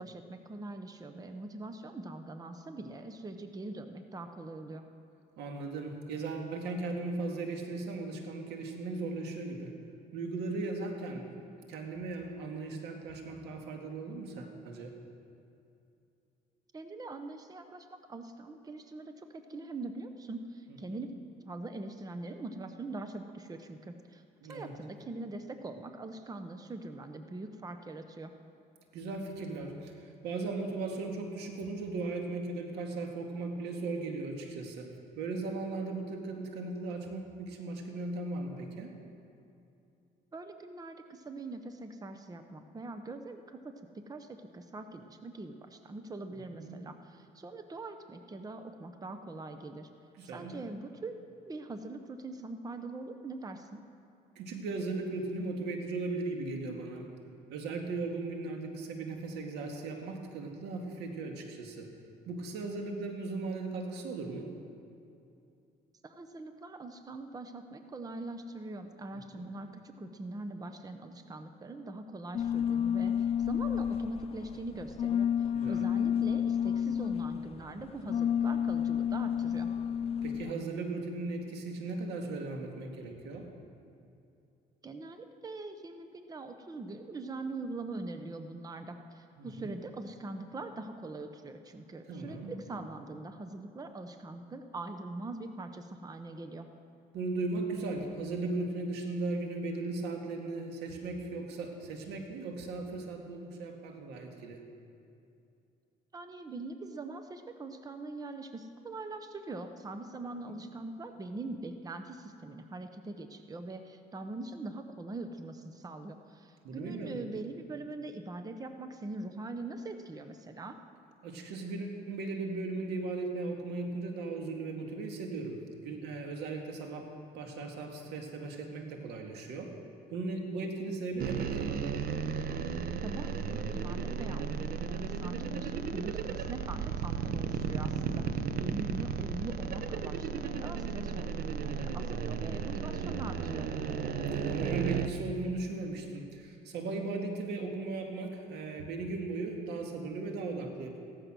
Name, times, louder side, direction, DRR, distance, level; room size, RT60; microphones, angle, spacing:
voice 1, 0.0-4.8 16.7-21.1 21.4-28.3 40.3-49.9 50.3-51.2 51.4-53.8 66.0-79.7 84.8-96.7 106.1-120.8 133.0-143.7, right 2 dB, 20° right, 7 dB, 0.9 m, -42 dB
voice 2, 5.4-9.8 10.1-11.3 11.7-15.0 20.9-21.0 24.4-24.7 28.9-38.9 46.3-46.8 50.2-50.5 54.4-57.1 57.5-61.9 62.3-64.6 69.1-69.5 75.5-75.9 80.2-83.6 89.4-89.7 92.1-92.6 97.1-104.6 110.5-110.6 116.6-117.2 121.2-129.7 130.1-131.8 138.3-138.9 144.4-151.0, right 3 dB, 85° right, 3 dB, 2.1 m, -37 dB
sound 1, 72.3-80.5, left 8 dB, 35° left, 0.5 m, -31 dB
sound 2, 131.2-145.1, right 7 dB, 60° right, 0.9 m, -34 dB
15.5 x 13.0 x 6.2 m, 2.7 s
cardioid pair, 110°, 17 cm